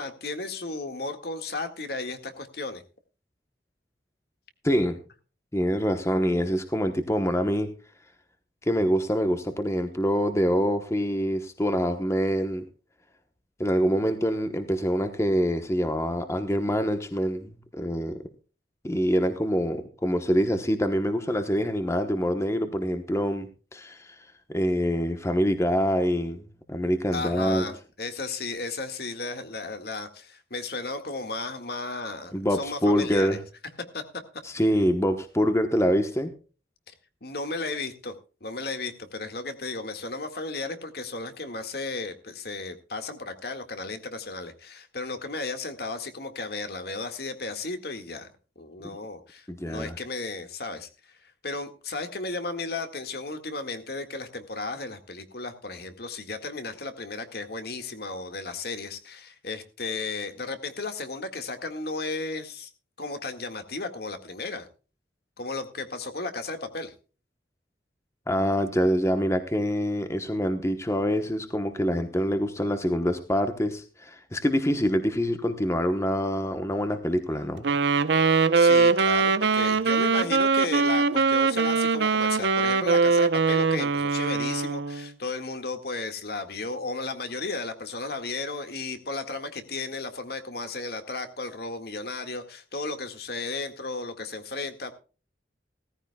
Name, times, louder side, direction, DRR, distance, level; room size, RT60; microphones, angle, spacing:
voice 1, 0.0-2.8 27.1-33.4 33.9-34.0 36.9-37.0 37.2-38.1 38.4-48.3 48.5-62.7 63.0-64.7 65.4-66.9 78.5-94.9, left 3 dB, 60° left, 7 dB, 1.8 m, -34 dB
voice 2, 4.6-5.0 5.5-7.7 8.6-12.6 13.6-18.2 18.8-26.4 26.7-27.6 32.3-33.4 34.4-36.3 49.5-49.9 68.3-77.7, equal, 15° left, 8 dB, 1.0 m, -25 dB
Wind instrument woodwind instrument, 77.6-85.1, right 4 dB, 75° right, 0.8 m, -22 dB
17.5 x 14.5 x 2.3 m, 0.35 s
head